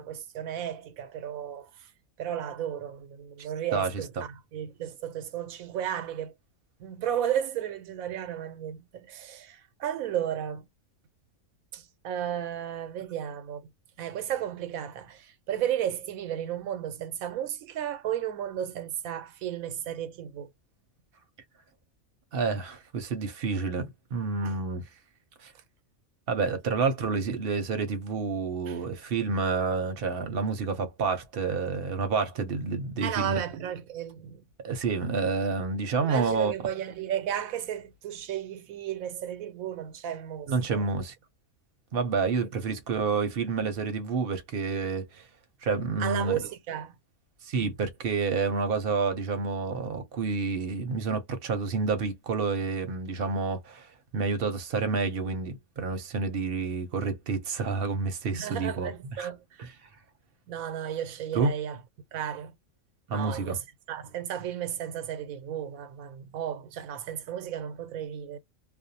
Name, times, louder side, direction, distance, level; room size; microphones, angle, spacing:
voice 1, 0.0-1.9 2.2-6.3 6.8-10.7 11.7-13.7 14.0-20.5 24.4-24.6 28.7-28.8 33.0-34.4 36.0-40.9 46.0-47.0 47.5-47.7 58.3-59.7 60.5-61.8 62.1-62.6 63.1-68.4, right 10 dB, 90° right, 1.1 m, -34 dB
voice 2, 3.4-4.0 22.3-24.9 25.4-25.5 26.3-33.4 34.6-36.5 40.5-41.1 41.9-45.2 45.6-46.4 47.4-53.9 54.1-58.9 59.2-59.3 59.6-59.7 61.3-61.5 63.1-63.6, right 4 dB, 55° right, 0.8 m, -29 dB
2.6 x 2.0 x 2.6 m
omnidirectional pair, 1.4 m